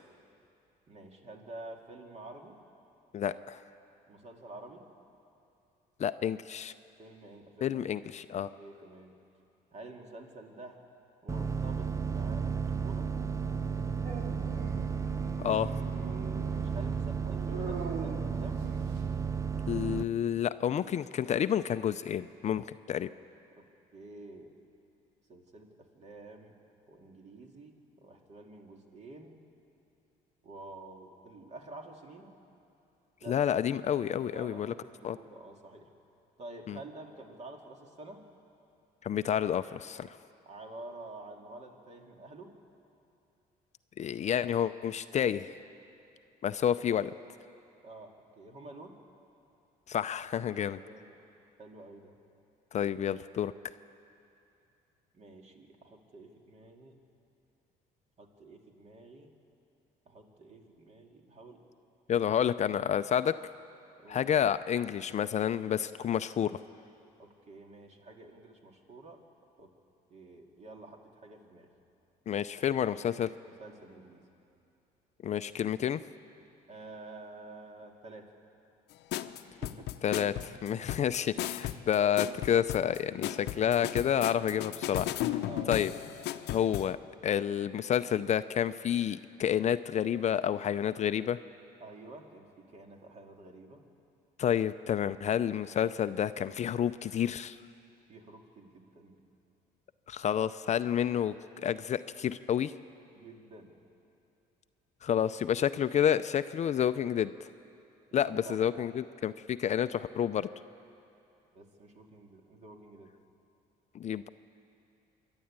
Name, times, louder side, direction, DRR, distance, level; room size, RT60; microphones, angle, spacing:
voice 1, 0.9-2.6 4.1-4.9 7.0-8.0 8.6-9.1 9.7-10.8 11.2-13.1 15.4-15.6 16.4-18.6 23.6-23.7 23.9-24.5 25.3-26.6 26.9-29.4 30.4-32.3 33.2-33.4 34.3-35.9 36.4-38.2 40.5-42.5 47.8-48.9 50.8-51.2 51.6-52.1 55.1-57.0 58.2-59.4 60.1-61.6 64.0-64.3 67.2-69.2 69.6-69.7 70.1-71.7 73.6-74.2 76.7-78.3 79.6-79.9 85.4-85.8 91.8-93.8 98.1-99.2 103.1-103.8 108.1-108.9 111.5-113.1, right 2 dB, 40° right, 2 dB, 2.5 m, -49 dB
voice 2, 3.1-3.6 6.0-6.7 7.6-8.5 15.4-15.7 19.7-23.1 33.3-34.7 35.0-35.2 36.7-36.8 39.0-40.1 44.0-45.6 46.4-47.1 49.9-50.8 52.7-53.5 62.1-63.3 64.1-66.6 72.3-73.3 75.2-76.0 80.0-85.4 85.7-85.9 86.5-87.0 87.2-91.4 94.4-97.6 100.1-102.7 105.0-107.3 108.1-110.5 113.9-114.3, left 9 dB, 45° left, 12 dB, 0.5 m, -29 dB
sound 1, 11.3-20.0, right 5 dB, 20° right, 0.5 m, -33 dB
Dog, 14.0-19.1, right 4 dB, 70° right, 2.6 m, -43 dB
sound 2, 79.1-86.9, left 14 dB, 80° left, 0.7 m, -35 dB
26.5 x 11.5 x 8.9 m, 2.7 s
cardioid pair, 110°, 17 cm